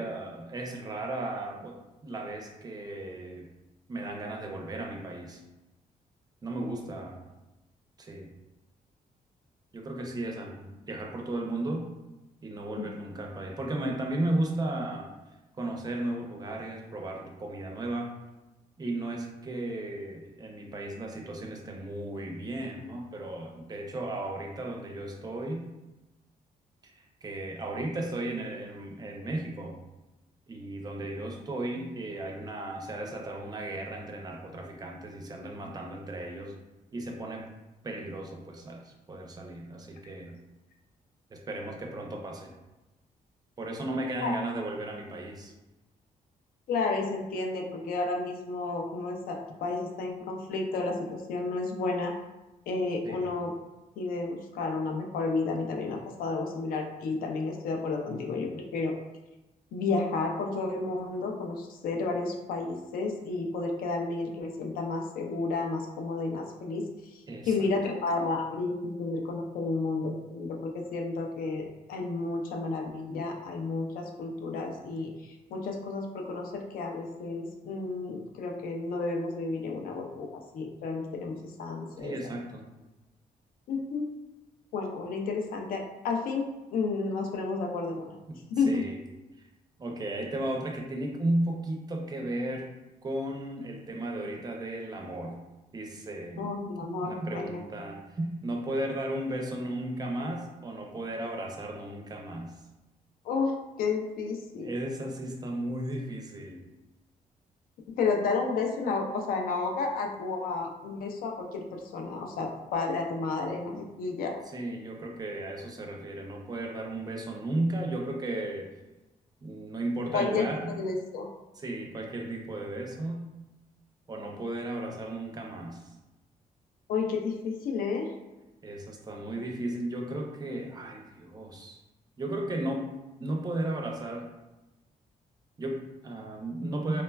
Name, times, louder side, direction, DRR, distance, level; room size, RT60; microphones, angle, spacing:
voice 1, 0.0-3.5 3.9-5.4 6.4-7.2 8.0-8.3 9.7-11.9 12.4-15.1 15.6-18.1 18.8-25.7 26.8-29.8 30.5-36.5 36.9-37.5 37.8-40.3 41.3-42.5 43.6-45.5 53.0-53.3 67.3-67.5 82.0-82.7 88.3-88.4 88.7-89.0 89.8-92.7 93.0-95.4 95.7-96.5 96.8-102.5 104.6-106.7 114.5-118.7 119.4-120.8 121.6-123.2 124.1-125.8 128.6-131.8 132.2-132.9 133.2-134.3 135.6-137.0, right 1 dB, 30° right, 1 dB, 0.4 m, -35 dB
voice 2, 46.7-52.1 52.7-53.5 54.0-58.9 59.7-67.2 67.5-82.1 83.7-84.1 84.7-88.2 88.5-88.8 96.4-97.6 103.2-104.7 107.9-114.4 120.1-121.3 126.9-128.1, left 3 dB, 85° left, 2 dB, 0.4 m, -31 dB
3.0 x 2.2 x 2.2 m, 1.0 s
cardioid pair, 120°, 14 cm